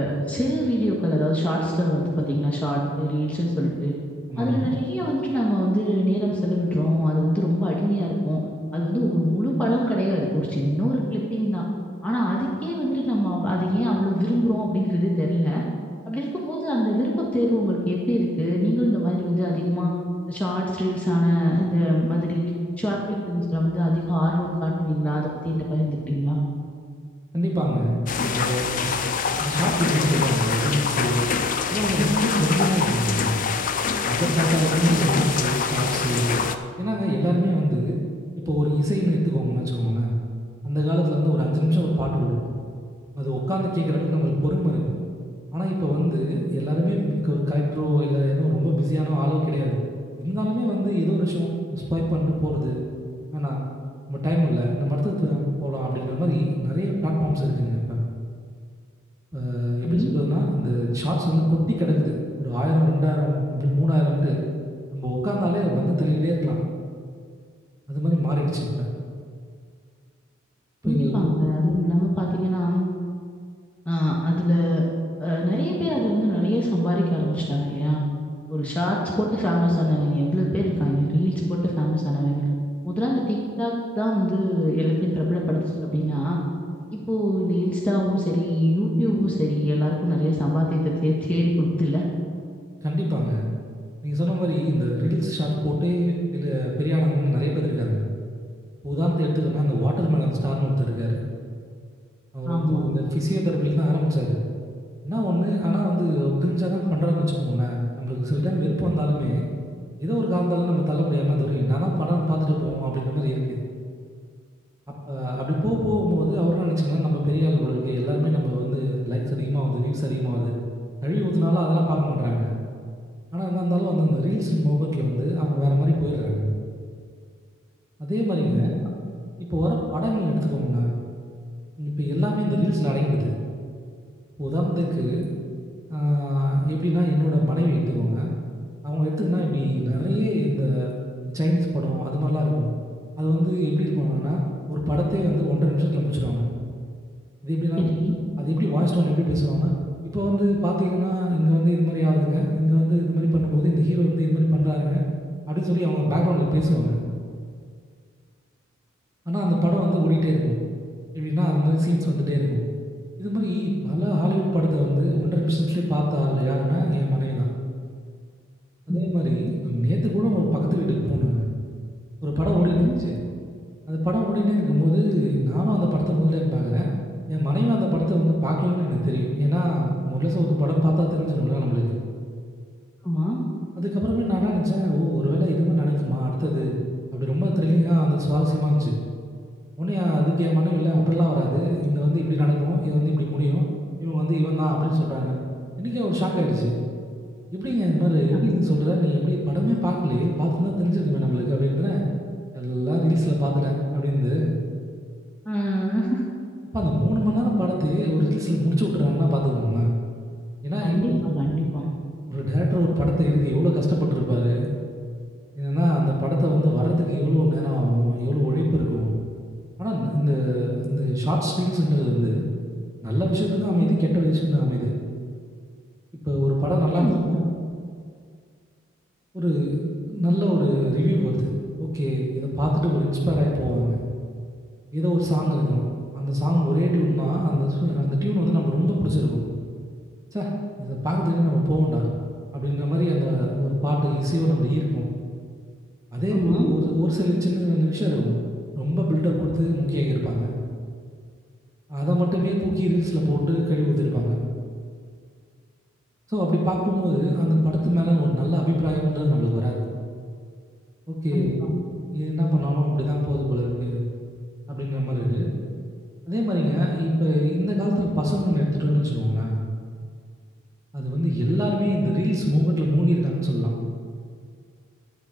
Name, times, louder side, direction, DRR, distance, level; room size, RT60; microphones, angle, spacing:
voice 1, 0.0-3.9 4.4-8.4 8.7-11.6 12.0-15.6 16.1-19.9 20.3-22.4 22.8-26.4 59.8-60.1 70.8-72.8 73.8-74.8 75.2-78.0 78.5-82.4 82.8-86.4 86.9-92.1 102.4-102.9 128.5-128.6 139.7-139.8 147.8-148.1 168.9-169.0 172.7-173.0 183.0-183.4 198.3-198.5 205.4-206.2 210.8-211.9 226.9-227.4 246.3-246.7 261.3-261.7, equal, 5° left, -4 dB, 1.4 m, -23 dB
voice 2, 4.3-4.7 27.3-29.0 29.4-31.2 31.7-33.4 34.0-36.3 36.8-38.0 38.3-40.1 40.6-42.4 43.1-45.0 45.5-49.8 50.2-52.8 53.3-53.6 54.1-58.0 59.3-64.4 64.9-66.6 67.9-68.9 70.8-71.3 92.8-93.5 94.0-98.0 98.8-101.2 102.3-104.4 105.0-109.4 110.0-113.6 114.9-120.5 121.0-122.5 123.3-126.5 128.0-128.7 129.5-130.9 131.8-133.3 134.4-135.3 135.9-138.3 138.8-141.0 141.3-142.7 143.2-144.4 144.7-146.5 147.4-147.9 148.4-149.7 150.0-155.0 155.5-157.0 159.2-160.6 161.1-162.6 163.2-167.5 168.9-171.5 172.2-173.2 173.9-176.9 177.3-182.0 183.8-186.8 187.1-189.0 189.8-193.6 194.0-195.4 195.8-196.8 197.5-202.0 202.5-204.6 206.7-209.9 210.6-211.2 212.3-214.7 215.5-219.1 219.8-222.5 223.0-224.9 226.2-227.5 229.3-229.8 230.1-231.5 231.8-234.0 234.9-239.4 240.3-240.5 240.8-242.1 242.5-245.1 246.1-248.4 248.7-250.5 251.9-254.4 256.3-259.8 261.1-261.5 262.1-264.0 264.7-265.5 266.3-269.6 270.9-273.8, equal, 15° right, -2 dB, 1.5 m, -23 dB
sound 1, 28.1-36.6, left 5 dB, 40° left, 0.5 m, -25 dB
11.0 x 10.0 x 4.5 m, 2.1 s
head